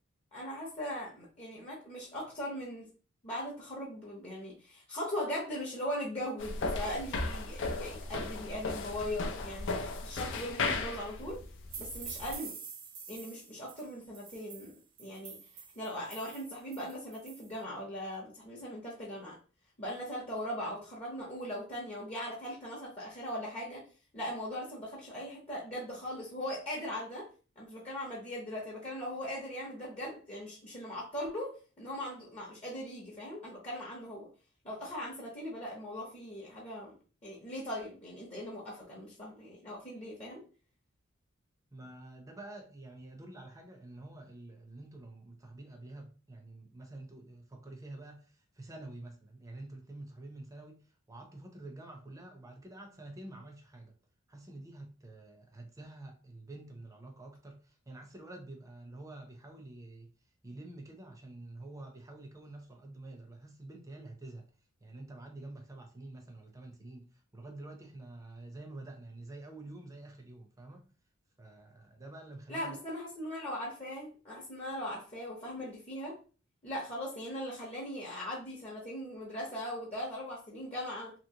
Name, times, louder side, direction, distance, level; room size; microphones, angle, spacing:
voice 1, 0.3-2.9 3.2-11.4 11.8-12.5 13.1-15.4 15.7-19.4 19.8-23.9 24.1-27.3 27.6-34.3 34.6-40.4 72.5-76.2 76.6-81.1, equal, 30° left, 0.8 m, -39 dB
sound 1, 6.4-12.4, left 3 dB, 60° left, 0.5 m, -36 dB
metallic coathook, 11.7-17.5, right 6 dB, 70° right, 0.7 m, -47 dB
voice 2, 41.7-54.0 54.3-60.1 60.4-64.5 64.8-70.9 71.4-72.8, right 2 dB, 15° right, 0.6 m, -48 dB
2.9 x 2.8 x 2.8 m
head